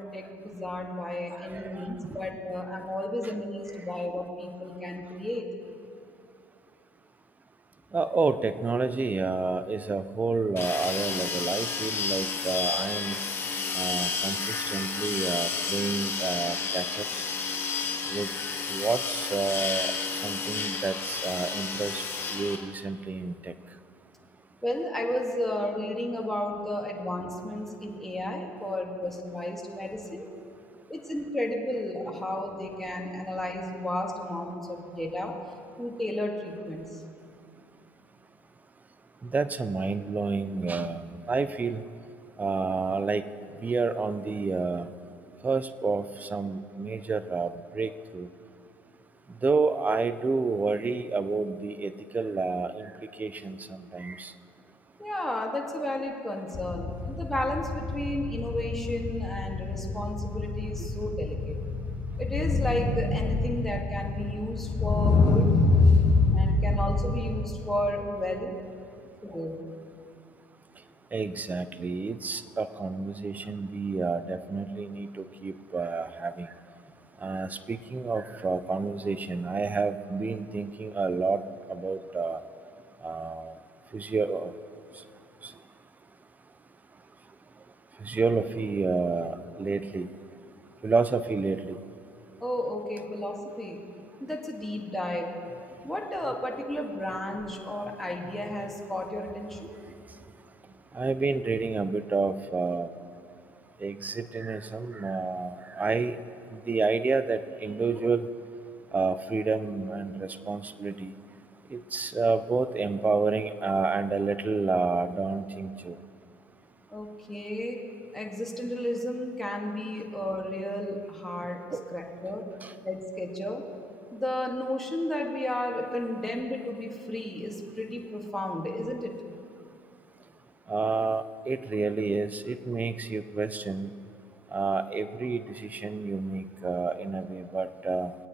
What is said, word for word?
tech is art by any means, but uh, I'm always amazed by what people can create. Uh, oh, technology uh, is a whole uh, other level. I feel like uh, I am uh, consistently uh, playing uh, catch up with what's uh, something that's uh, impressed you recently in tech. Well, I was uh, reading about the advancements in A I for personalized medicine. It's incredible how they can analyze vast amounts of data to tailor treatments. That's a mind blowing. Uh, I feel uh, like we are on the uh, cusp of some major uh, breakthrough. Though I do worry about the ethical uh, implications sometimes. Yeah, that's a valid concern. The balance between innovation and responsibility is so delicate. It is like anything that can be used for good and can also be used for, well, evil. Exactly. It's a conversation we uh, definitely need to keep uh, having. Uh, speaking of uh, conversation, I have been thinking a lot about uh, uh, physio- physiology uh, lately, philosophy lately. Oh, okay, philosophy. That's a deep dive. What uh, particular branch or idea has caught your attention? I've been reading a bit of uh, existentialism. Uh, I the idea that individual uh, freedom and responsibility. It's uh, both empowering uh, and a little uh, daunting too. Okay, existentialism can be a real hard scratcher, head sketcher. The notion that we are condemned to be free is pretty profound, isn't it? Uh, it really is. It makes you question uh, every decision you make uh, in a way, but. Uh,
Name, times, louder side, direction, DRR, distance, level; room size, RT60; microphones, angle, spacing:
voice 1, 0.0-5.5 24.6-30.3 30.9-35.3 35.8-37.0 55.0-61.6 62.2-65.5 66.3-68.5 69.2-69.6 92.4-93.8 94.2-95.4 95.8-99.8 116.9-117.8 118.1-121.6 121.9-122.5 122.9-123.6 124.1-129.1, left 1 dB, 5° left, -1 dB, 2.1 m, -33 dB
voice 2, 1.3-2.2 7.9-13.2 13.7-17.3 18.1-18.3 18.7-23.5 39.2-41.8 42.4-43.3 43.6-44.9 45.4-48.3 49.4-52.9 53.2-54.3 71.1-76.5 77.2-81.4 81.7-82.4 83.0-83.6 83.9-84.5 84.9-85.0 85.4-85.6 88.0-90.1 90.8-91.8 100.9-103.0 103.8-106.2 106.5-108.3 108.9-111.1 111.7-116.0 121.7-121.9 122.6-122.7 130.7-133.9 134.5-138.1, right 4 dB, 20° right, 13 dB, 0.6 m, -29 dB
Belt grinder - Arboga - Grinding steel smooth, 10.6-22.6, left 5 dB, 30° left, 1.8 m, -31 dB
sound 1, 56.5-67.5, left 3 dB, 50° left, 3.1 m, -26 dB
22.0 x 8.5 x 3.3 m, 2.4 s
hypercardioid pair, 75°, 8 cm